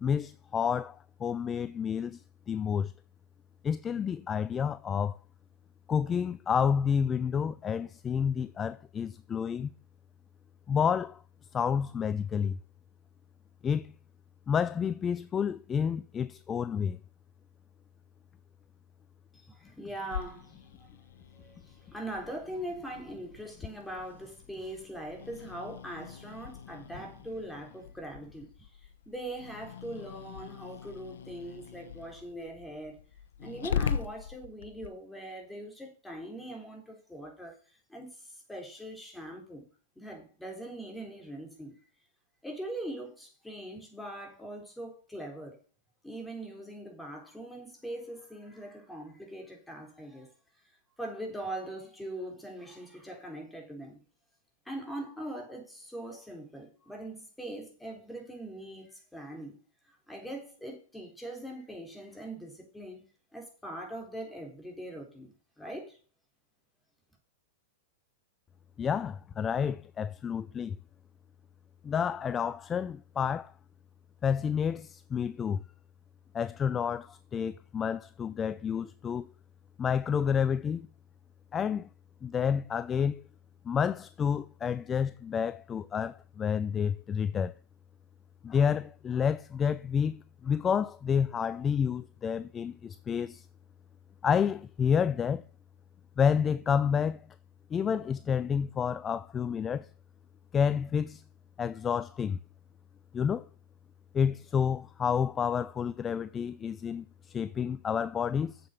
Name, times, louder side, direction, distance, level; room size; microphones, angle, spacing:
voice 1, 0.0-2.2 2.5-2.9 3.6-5.2 5.9-9.7 10.7-11.2 11.5-12.6 13.6-13.9 14.5-17.0 68.8-70.8 71.8-73.5 74.2-75.6 76.3-79.3 79.8-80.9 81.5-81.9 82.2-83.2 83.6-87.5 88.4-93.5 94.2-95.4 96.2-97.3 97.7-99.9 100.5-101.2 101.6-102.4 103.1-103.5 104.1-108.6, left 7 dB, 25° left, 0.4 m, -29 dB
voice 2, 19.3-20.9 21.3-33.0 33.4-39.6 40.0-41.7 42.4-45.6 46.0-50.3 51.0-54.0 54.7-59.5 60.1-66.0, right 1 dB, 5° left, 3.9 m, -42 dB
Growling, 20.1-34.9, left 8 dB, 75° left, 0.8 m, -41 dB
7.7 x 7.6 x 6.9 m
hypercardioid pair, 115°, 0 cm